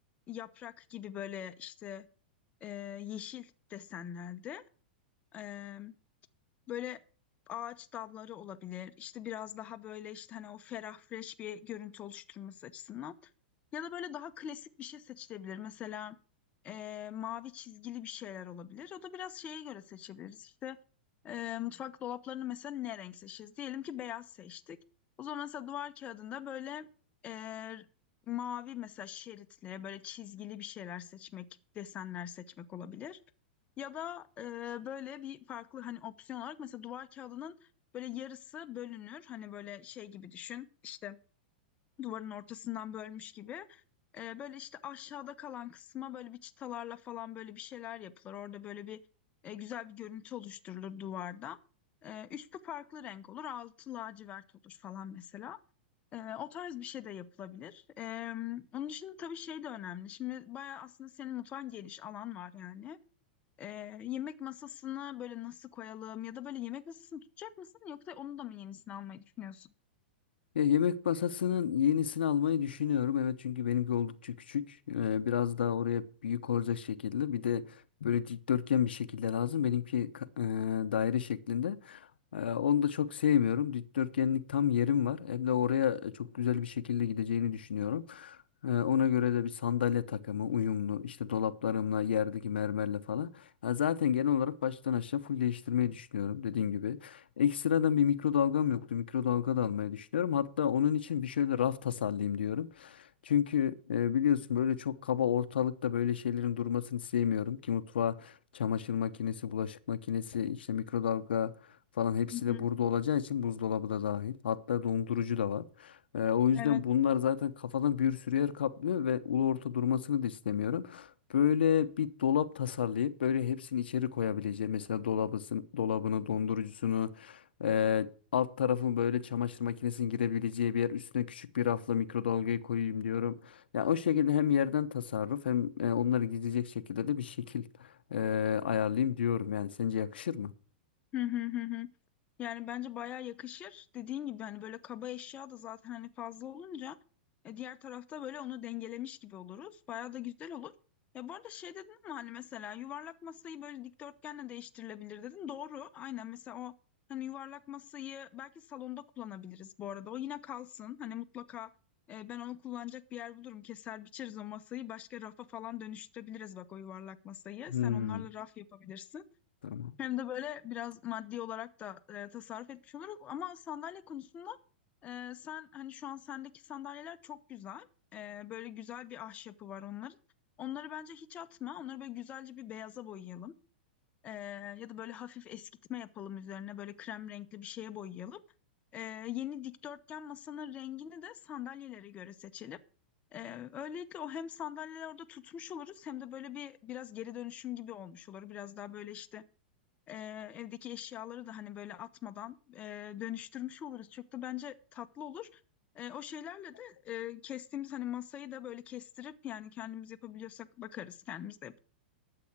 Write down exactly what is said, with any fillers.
yaprak gibi böyle işte e, yeşil desenlerdi. E, Böyle ağaç dalları olabilir. İşte biraz daha böyle işte hani o ferah fresh bir görüntü oluşturması açısından. Ya da böyle daha klasik bir şey seçilebilir. Mesela e, mavi çizgili bir şeyler olabilir. O da biraz şeye göre seçebiliriz. İşte e, mutfak dolaplarını mesela ne renk seçeceğiz? Diyelim ki beyaz seçtik. O zaman mesela duvar kağıdında böyle e, mavi mesela şeritli böyle çizgili bir şeyler seçmek, desenler seçmek olabilir. Ya da e, böyle bir farklı hani opsiyon olarak mesela duvar kağıdının böyle yarısı bölünür. Hani böyle şey gibi düşün. İşte duvarın ortasından bölmüş gibi. E, böyle işte aşağıda kalan kısma böyle bir çıtalarla falan böyle bir şeyler yapılır. Orada böyle bir e, güzel bir görüntü oluşturulur duvarda. E, üstü farklı renk olur, altı lacivert olur falan mesela. E, o tarz bir şey de yapılabilir. E, onun dışında tabii şey de önemli. Şimdi bayağı aslında senin mutfağın geniş alan var yani. Ee, yemek masasını böyle nasıl koyalım ya da böyle yemek masasını tutacak mısın yoksa onu da mı yenisini almayı düşünüyorsun? Ya yemek masasının yenisini almayı düşünüyorum. Evet, çünkü benimki oldukça küçük. Ee, biraz daha oraya büyük olacak şekilde. Bir de böyle dikdörtgen bir şekilde lazım. Benimki ka- e, daire şeklinde. Ee, onu da çok sevmiyorum. Dikdörtgenlik tam yerim var. Hem de oraya çok güzel bir şekilde gideceğini düşünüyorum. Ee, ona göre de bir sandalye takımı uyumlu. İşte dolaplarımla, yerdeki mermerle falan. Ya zaten genel olarak baştan aşağı full değiştirmeyi düşünüyorum dediğim gibi. Ekstradan bir mikrodalgam yoktu. Mikrodalga da almayı düşünüyorum. Hatta onun için bir şöyle raf tasarlayayım diyorum. Çünkü e, biliyorsun böyle çok kaba ortalıkta böyle şeylerin durmasını sevmiyorum. Ki mutfağa çamaşır makinesi, bulaşık makinesi, işte mikrodalga falan Hı hepsi de hı. burada olacağı için buzdolabı da dahil. Hatta dondurucu da var. E, o yüzden Evet. bunlar zaten kafadan bir sürü yer kaplıyor ve ulu orta durmasını da istemiyorum. Böyle bir dolap tasarlayıp böyle hepsini içeri koyabileceğim. Mesela dolabısını, dolabını, dondurucusunu, e, alt tarafın böyle çamaşır makinesinin girebileceği bir yer. Üstüne küçük bir rafla mikrodalgayı koyayım diyorum. Ya o şekilde hem yerden tasarruf hem e, onları gizleyecek şekilde de bir şekil e, ayarlayayım diyorum. Yani sence yakışır mı? Hı hı hı hı. Yani bence bayağı yakışır. Dediğin gibi hani böyle kaba eşya da zaten hani fazla olunca e, diğer tarafta böyle onu dengelemiş gibi oluruz. Bayağı da güzel olur. Ya bu arada şey dedin ama hani mesela yuvarlak masayı böyle dikdörtgenle değiştirilebilir dedin. Doğru. Aynen mesela o hani yuvarlak masayı belki salonda kullanabiliriz bu arada. O yine kalsın. Hani mutlaka e, ben onu kullanacak bir yer bulurum. Keser biçeriz o masayı. Başka rafa falan dönüştürebiliriz bak o yuvarlak masayı. Sen onlarla Hmm, raf yapabilirsin. tamam. Hem de böyle biraz maddi olarak da e, tasarruf etmiş oluruz. Ama sandalye konusunda e, sen hani şu an sendeki sandalyeler çok güzel. E, böyle güzel bir ahşapı var onların. Onları bence hiç atma. Onları böyle güzelce bir beyaza boyayalım. E, Ya da böyle hafif eskitme yapalım üzerine. Böyle krem renkli bir şeye boyayalım. E, yeni dikdörtgen masanın rengini de sandalyelere göre seçelim. E, öylelikle o hem sandalyeleri orada tutmuş oluruz hem de böyle bir biraz geri dönüşüm gibi olmuş olur. Biraz daha böyle işte e, evdeki eşyaları da hani böyle atmadan e, dönüştürmüş oluruz. Çok da bence tatlı olur. E, o şeylerle de e, kestiğimiz hani masayı da böyle kestirip yani kendimiz yapabiliyorsak bakarız kendimiz de yapıp.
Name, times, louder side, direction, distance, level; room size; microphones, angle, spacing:
voice 1, 0.3-2.1 2.6-4.6 5.3-6.0 6.7-7.0 7.5-13.3 13.7-16.2 16.6-20.8 21.2-24.8 25.2-26.9 27.2-27.9 28.3-31.5 31.7-33.2 33.8-37.7 37.9-41.2 42.0-43.8 44.1-49.0 49.4-51.6 52.0-55.6 56.1-63.0 63.6-69.7 112.3-112.7 116.5-116.8 141.1-141.9 142.4-147.0 147.4-150.7 151.1-156.7 157.1-161.7 162.1-169.2 170.0-174.6 175.0-177.9 178.1-180.2 180.6-183.5 184.2-188.4 188.9-192.8 193.3-199.4 200.1-205.6 205.9-211.8, left 11 dB, 25° left, 0.8 m, -42 dB
voice 2, 70.5-82.1 82.3-88.4 88.6-111.5 112.0-140.5 167.7-168.2 169.6-169.9, left 9 dB, 90° left, 0.8 m, -30 dB
12.0 x 7.7 x 6.0 m
hypercardioid pair, 130°, 5 cm